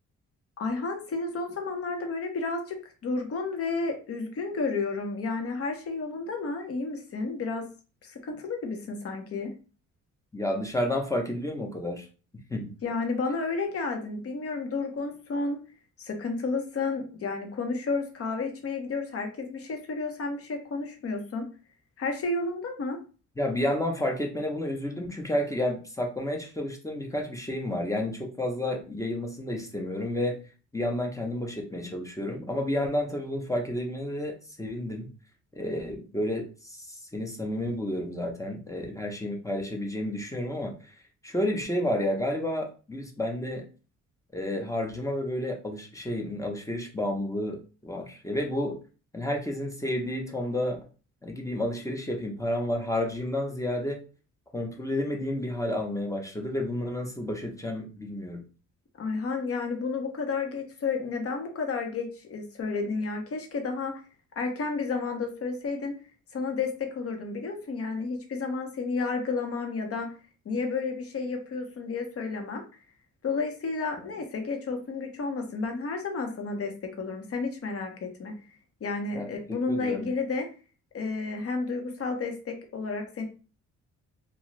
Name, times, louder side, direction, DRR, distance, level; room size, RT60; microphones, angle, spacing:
voice 1, 0.6-7.7 8.0-9.5 12.8-15.6 16.0-21.5 22.0-23.0 59.0-64.0 64.4-65.9 66.3-70.1 70.4-72.6 73.2-80.5 80.9-83.3, left 4 dB, 50° left, 4 dB, 0.9 m, -31 dB
voice 2, 10.3-12.1 12.5-12.7 23.4-30.4 30.7-35.1 35.5-40.9 41.2-43.6 44.3-48.8 49.1-50.8 51.2-54.0 54.5-58.4 79.1-80.1, left 1 dB, 10° left, 1 dB, 0.8 m, -31 dB
2.6 x 2.3 x 3.1 m, 0.35 s
cardioid pair, 90°, 30 cm